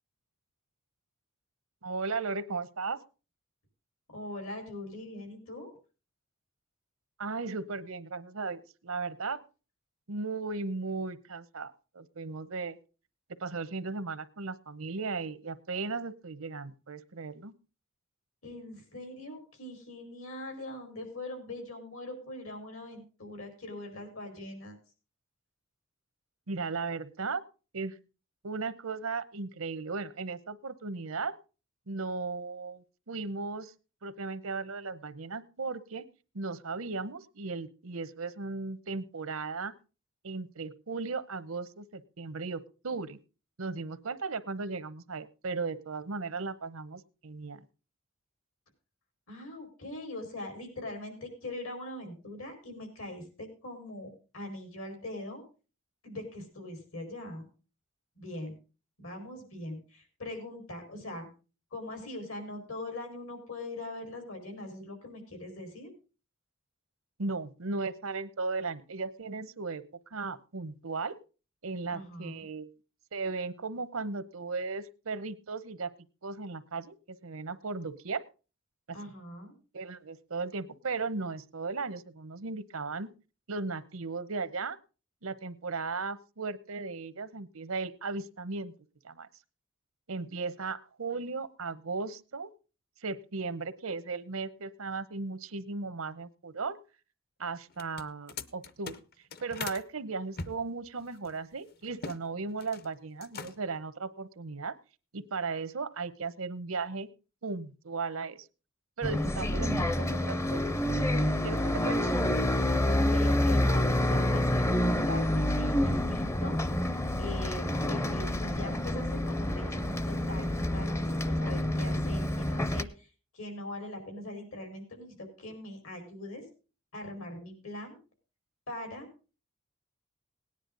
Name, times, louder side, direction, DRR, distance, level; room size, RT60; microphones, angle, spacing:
voice 1, 1.8-3.0 7.2-9.4 10.1-12.8 13.4-17.5 26.5-27.4 27.7-28.0 28.4-31.4 31.9-33.7 34.0-36.1 36.3-39.7 40.2-43.2 43.6-47.6 67.2-69.8 70.1-71.2 71.6-72.7 73.1-75.9 76.2-76.9 77.2-78.2 78.9-79.0 79.7-83.1 83.5-84.8 85.2-88.7 89.0-89.3 90.1-92.5 93.0-96.8 97.4-99.0 99.4-104.7 105.1-107.1 107.4-108.5 109.0-110.6 110.9-111.1 111.4-112.0, right 4 dB, 90° right, 15 dB, 0.9 m, -36 dB
voice 2, 4.1-5.7 18.4-24.8 49.3-55.4 56.0-57.5 58.2-58.6 59.0-61.3 61.7-65.9 71.9-72.5 78.9-79.5 112.8-116.6 117.2-123.1 123.3-126.4 126.9-128.0 128.7-129.1, left 1 dB, 80° left, 5 dB, 4.8 m, -42 dB
sound 1, 97.7-99.9 100.4-102.2 102.5-102.9 103.2-103.8, left 4 dB, 45° left, 0.7 m, -42 dB
Bus, 109.0-122.8, left 1 dB, 15° left, 0.5 m, -28 dB
18.0 x 10.0 x 3.9 m, 0.34 s
head